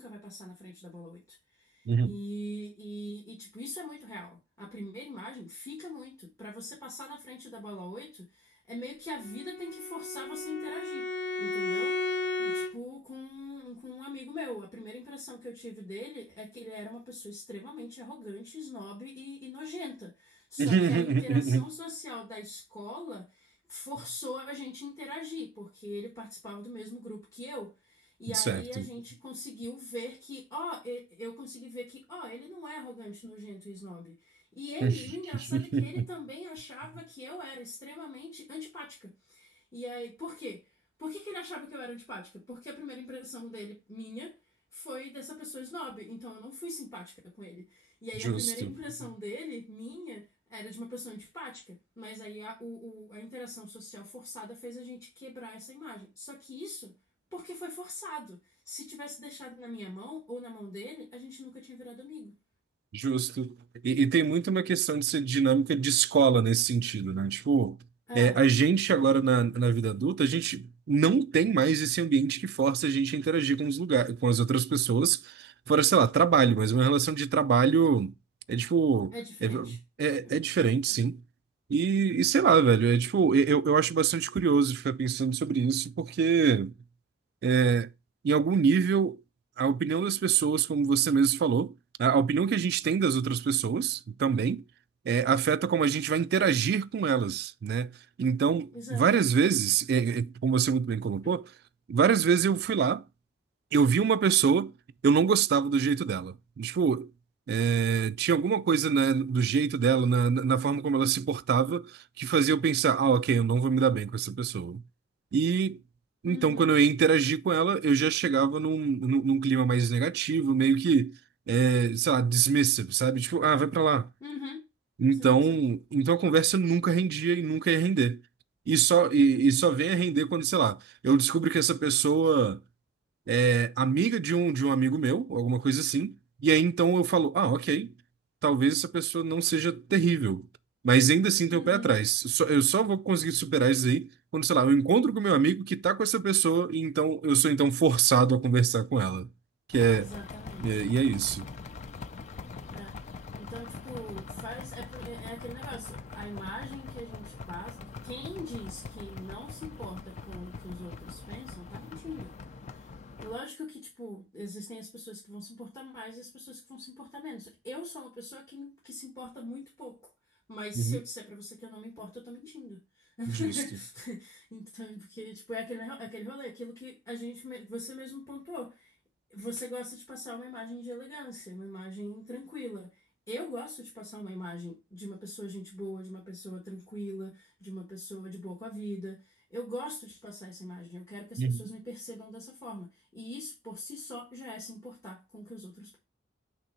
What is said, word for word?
vai passar na frente da bola oito. Uhum. E, e, e, tipo, isso é muito real. A primeira imagem fica muito. Pra você passar na frente da bola oito, é meio que a vida tem que forçar você a interagir, entendeu? E, tipo, com, com um amigo meu, a primeira impressão que eu tive dele é que ele era uma pessoa extremamente arrogante, snob e, e nojenta. Só que a interação social da escola forçou a gente a interagir, porque ele participava do mesmo grupo que eu. E certo. Aí a gente conseguiu ver que, ó, eu consegui ver que, ó, ele não é arrogante, nojento e snob. E ele, o engraçado é que ele também achava que eu era extremamente antipática. E aí, por quê? Por que, que ele achava que eu era antipática? Porque a primeira impressão dele, minha, foi dessa pessoa snob. Então eu não fui simpática com ele. E aí Justo. A primeira impressão dele, minha, era de uma pessoa antipática. Mas aí a, o, a interação social forçada fez a gente quebrar essa imagem. Só que isso... porque foi forçado. Se tivesse deixado na minha mão ou na mão dele, a gente nunca tinha virado amigo. Justo. E, e tem muito uma questão de ser dinâmica de escola nesse sentido, né? Tipo, é. É, a gente agora na, na vida adulta, a gente não tem mais esse ambiente que força a gente a interagir com os lugares, com as outras pessoas. Fora, sei lá, trabalho, mas uma relação de trabalho é tipo... É diferente. É, é, é diferente, sim. E, e sei lá, velho, é tipo, eu, eu acho bastante curioso ficar pensando sobre isso, porque... É, em algum nível, a opinião das pessoas, como você mesmo falou, a, a opinião que a gente tem das outras pessoas também é, afeta como a gente vai interagir com elas, né? Então, Exato. Várias vezes, é, é, como você muito bem colocou, várias vezes eu fui lá, eu vi uma pessoa, eu não gostava do jeito dela. Tipo, é, tinha alguma coisa, né, do jeito dela, na, na forma como ela se portava, que fazia eu pensar, ah, ok, eu não vou me dar bem com essa pessoa. E... Então, quando eu ia interagir com ela, eu já chegava num, num, num clima mais negativo, meio que, é, sei lá, dismissive, sabe? Tipo, ah, vai pra lá. Uhum. Então, sim, sim. então a conversa nunca rendia e nunca ia render. E só, e, e só vem a render quando, sei lá, eu descubro que essa pessoa é amiga de um, de um amigo meu, alguma coisa assim, e aí então eu falo, ah, ok, talvez essa pessoa não seja terrível, mas ainda assim tem o pé atrás. Eu só, eu só vou conseguir superar isso aí quando, sei lá, eu encontro com o meu amigo que tá com essa pessoa e então eu sou então forçado a conversar com ela. Que é... é e é isso. É. Então, tipo, faz... É, é aquele negócio. A imagem que a gente passa... Quem diz que não se importa com o que os outros pensam, tá mentindo. Lógico que, tipo, existem as pessoas que vão se importar mais e as pessoas que vão se importar menos. Eu sou uma pessoa que, que se importa muito pouco. Mas uhum. se eu disser pra você que eu não me importo, eu tô mentindo. Justo. Então, porque, tipo, é aquele, aquele rolê, aquilo que a gente, você mesmo pontuou. Você gosta de passar uma imagem de elegância, uma imagem tranquila. Eu gosto de passar uma imagem de uma pessoa gente boa, de uma pessoa tranquila, de uma pessoa de boa com a vida. Eu gosto de passar essa imagem, eu quero que as uhum. pessoas me percebam dessa forma. E isso, por si só, já é se importar com o que os outros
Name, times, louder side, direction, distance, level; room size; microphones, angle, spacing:
voice 1, 0.0-1.4 1.7-11.1 11.4-12.0 12.4-40.6 41.0-44.4 44.7-50.2 50.5-56.9 57.3-58.4 58.6-62.3 68.1-68.4 68.9-69.0 79.1-79.8 80.2-80.4 80.9-81.0 98.7-99.0 101.2-101.3 116.2-116.7 124.2-124.6 125.5-125.6 141.5-141.9 149.9-150.9 152.7-152.9 153.3-162.3 162.7-162.9 163.2-170.0 170.5-178.9 179.3-183.0 183.3-192.9 193.1-196.0, left 1 dB, 15° left, 1.4 m, -42 dB
Bowed string instrument, 9.2-12.7, left 2 dB, 70° left, 1.4 m, -33 dB
voice 2, 20.6-21.7 28.3-28.9 34.8-34.9 35.5-36.0 48.2-48.7 62.9-63.5 63.8-67.8 68.1-78.1 78.5-79.1 79.4-81.2 81.7-86.7 87.4-87.9 88.2-89.2 89.6-91.7 92.0-94.6 95.1-97.9 98.2-101.4 101.9-103.0 103.7-104.7 105.0-107.1 107.5-111.9 112.2-114.8 115.3-115.8 116.2-121.2 121.5-124.1 125.0-128.2 128.7-130.8 131.0-132.6 133.3-136.1 136.4-137.9 138.4-140.5 140.8-149.3 149.7-150.1 150.6-151.5 170.8-171.0 173.3-173.5 191.4-191.6, right 6 dB, 55° right, 0.3 m, -25 dB
sound 1, 149.7-163.4, left 4 dB, 40° left, 0.3 m, -43 dB
8.3 x 3.3 x 4.3 m
head